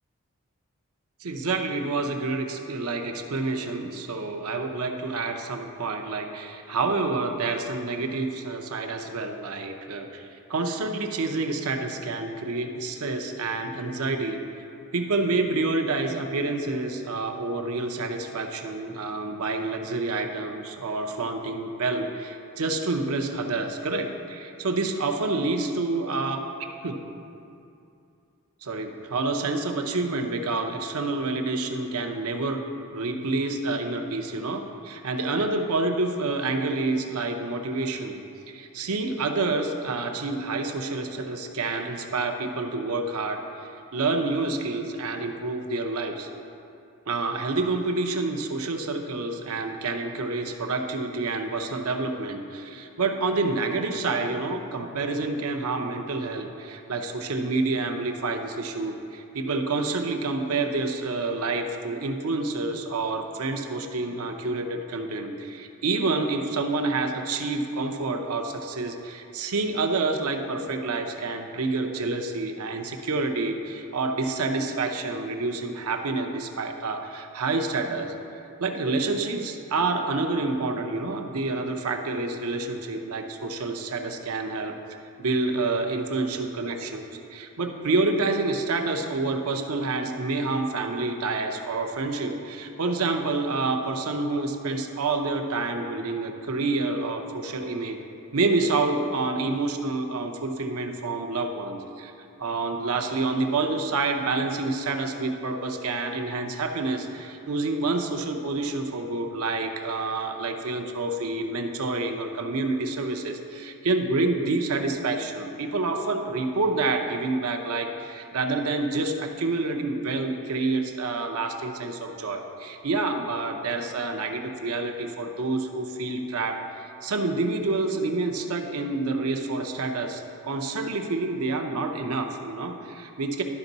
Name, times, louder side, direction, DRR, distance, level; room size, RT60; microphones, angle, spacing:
voice 1, 1.2-14.4 14.9-27.0 28.6-32.6 32.9-38.2 38.5-46.3 47.1-78.1 78.6-84.7 85.2-98.0 98.3-102.1 102.4-113.4 113.9-133.4, right 3 dB, 75° right, 4 dB, 0.7 m, -28 dB
12.0 x 5.3 x 4.0 m, 2.6 s
head